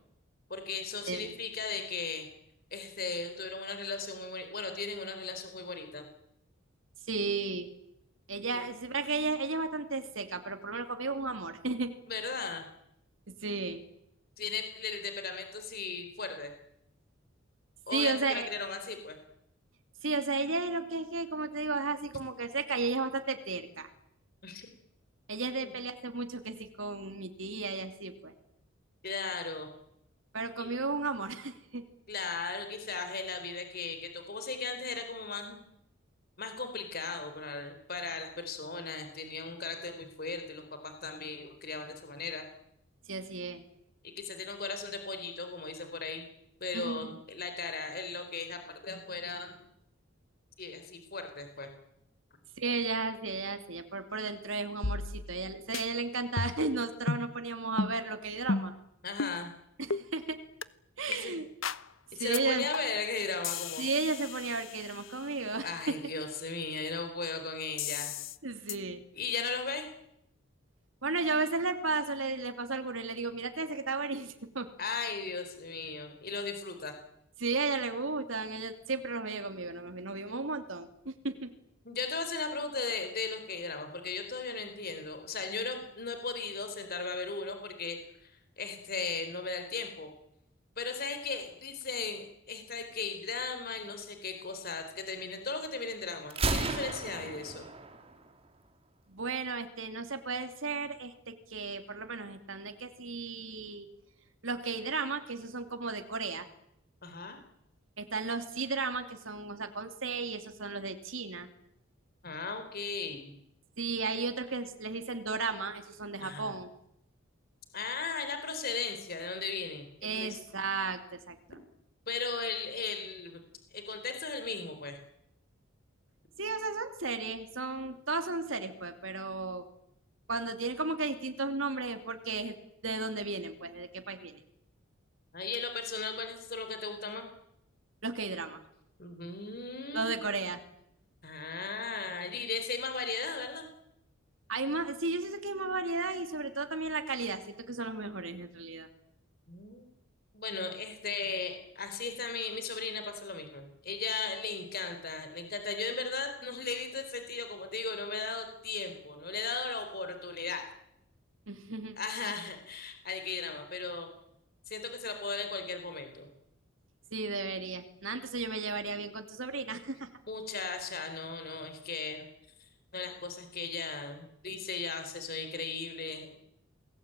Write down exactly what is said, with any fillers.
porque eso Sí. significa de que este, tuvieron una relación muy bonita, bueno, tienen una relación muy bonita. Sí, ella, es verdad que ella, ella es bastante seca, pero por lo menos conmigo es un amor. ¿Verdad? Sí, Tiene el temperamento así fuerte. sí, o Obviamente que la sea, crearon así, pues. sí, o sea, ella es lo que es que, como te digo, es así como que seca y ella es bastante terca. Ella es de pelearse mucho que sí con mi tía y así, pues. Claro. Pero conmigo es un amor. Claro, quizás en la vida que, que tocó, como sé que antes era como más, más complicado para, para las personas, tenían un carácter muy fuerte, los papás también los criaban de esa manera, Sí, así es. y quizás tiene un corazón de pollito, como dicen por ahí, pero la cara, en lo que es la parte de afuera, sí, es así fuerte después. Sí, ella, sí, ella, sí, ella por, por dentro es un amorcito. Ella, o sea, a ella le encanta, nosotros nos poníamos a ver lo que hay drama. Ajá. Y se, y se Sí, lo ponía a ella, ver, qué drama, sí, como, ella se ponía a ver qué dramas conmigo. ay, Dios mío, yo no puedo con ella. Sí. ¿Y ya no lo ves? Bueno, yo a veces le paso, le, le paso a alguno y le digo, mírate ese que está buenísimo. Ay, Dios mío, y lo disfruta. Sí, a ella le gustan, ella siempre nos veía conmigo, nos, nos vimos un montón. Yo te voy a hacer una pregunta de, de los que dramas, porque yo todavía no entiendo. O sea, yo no, no he podido sentarme a ver uno porque este, no me da el tiempo. Pero ¿sabes qué? Dicen, está el K-drama y no sé qué cosas, que terminen, todo lo que termine en drama. ¿Qué diferencia hay de eso? Bueno, este, no se puede ser, este, que por lo menos están de que si los K-dramas, que esos son como de Corea, Ajá. están los C-dramas, que son, o sea, con C, y esos son los de China. Ah, ok. Sí, hay otros que les dicen dorama, esos son de Ajá. Japón. Ah, la procedencia, de dónde vienen. Entonces, Exacto, exacto. pero el, el, el contexto es el mismo, pues. Sí, o sea, son series, son, todas son series, pues, pero cuando tienen como que distintos nombres es porque es de dónde vienen, pues, de qué país vienen. Ahí en lo personal, ¿cuál es lo que te gusta más? Los K-dramas, los de Mm. Corea. Ah, y de ese hay más variedad, ¿verdad? Hay más, sí, yo sé que hay más variedad y sobre todo también la calidad, siento que son los mejores en realidad. Mm. Bueno, este, así está mi, mi sobrina, pasa lo mismo. Ella le encanta, le encanta. Yo en verdad no le he visto el sentido, como te digo, no me he dado tiempo, no le he dado la oportunidad. Ajá, hay que drama, pero siento que se la puedo dar en cualquier momento. Sí, debería. No, entonces yo me llevaría bien con tu sobrina. Muchacha, no, no, es que una de las cosas que ella dice y hace, eso es increíble.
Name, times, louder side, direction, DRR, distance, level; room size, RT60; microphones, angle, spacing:
voice 1, 0.5-2.3 2.7-6.1 8.5-8.6 12.1-12.7 14.4-16.5 17.9-19.2 24.4-24.7 25.6-25.7 29.0-29.7 30.6-30.7 32.1-35.6 36.4-42.4 44.2-46.3 46.6-49.5 50.6-51.7 59.0-59.5 61.1-61.4 62.1-63.8 65.6-68.1 69.1-69.9 74.8-76.9 81.8-88.0 88.2-90.1 90.8-97.7 107.0-107.4 112.2-113.3 116.2-116.5 117.7-120.4 122.1-123.4 123.7-125.0 135.3-137.3 139.0-140.1 141.2-143.7 149.5-149.9 150.3-160.6 162.0-164.1 164.7-166.3 170.3-172.2 172.9-176.4, left 4 dB, 50° left, 8 dB, 4.1 m, -37 dB
voice 2, 7.1-7.7 8.3-11.9 13.4-13.8 17.9-18.5 20.0-23.9 25.3-28.3 30.3-31.8 43.1-43.6 46.7-47.2 52.6-58.7 59.8-60.4 61.0-61.5 62.2-62.7 63.8-65.9 68.4-69.0 71.0-74.7 77.4-81.5 99.1-103.9 104.4-106.5 108.0-111.5 113.8-116.7 120.0-121.6 126.4-129.6 130.3-132.5 132.8-134.4 138.0-138.6 139.9-140.6 144.5-147.4 147.7-148.9 161.5-162.0 167.1-170.1, right 3 dB, 80° right, 7 dB, 2.8 m, -34 dB
sound 1, 54.8-55.5 55.7-55.9 56.4-56.7 57.1-57.3 57.8-58.0 58.5-58.8 59.2-59.4 59.9-60.0 60.6-60.7 61.1-61.2 61.6-61.9 62.3-62.4 62.7-63.1 63.4-65.3 67.8-68.4 68.7-68.8, left 4 dB, 90° left, 1.1 m, -34 dB
Gunshot gunfire, 96.3-98.3, right 3 dB, 30° right, 2.8 m, -33 dB
28.5 x 21.0 x 9.0 m, 0.78 s
head